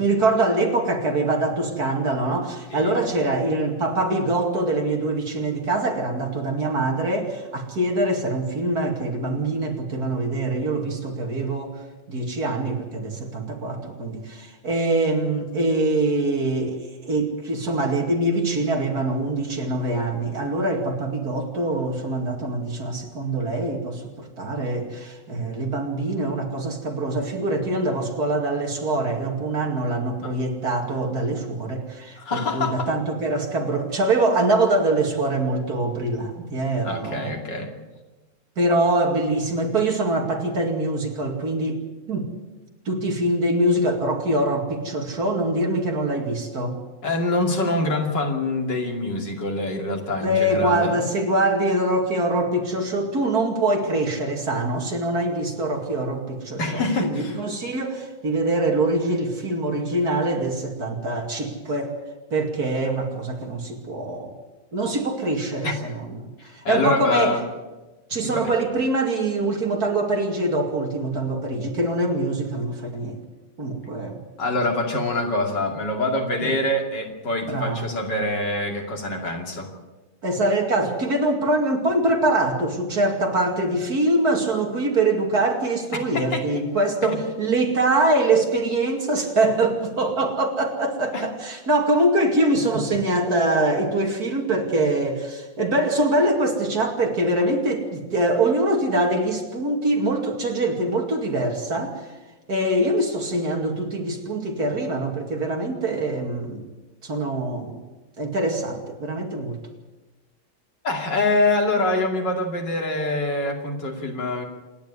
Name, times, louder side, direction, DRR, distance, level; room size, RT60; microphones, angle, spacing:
voice 1, 0.0-11.7 12.1-37.3 38.6-42.3 42.9-46.8 50.2-61.9 62.3-64.3 64.7-66.3 66.5-67.4 68.1-73.2 73.6-74.2 76.4-76.5 77.5-77.8 80.2-101.9 102.5-106.7 107.0-107.8 108.2-109.6, right 2 dB, 50° right, 2 dB, 2.9 m, -24 dB
voice 2, 2.7-3.3 30.2-30.3 32.2-32.9 36.8-37.7 47.0-50.9 56.6-57.4 65.6-65.7 66.4-67.4 68.3-68.5 74.4-79.7 86.1-86.4 87.0-87.2 91.1-91.3 110.8-114.4, left 2 dB, 60° left, 3 dB, 3.2 m, -25 dB
27.0 x 10.5 x 9.8 m, 1.2 s
omnidirectional pair, 2.2 m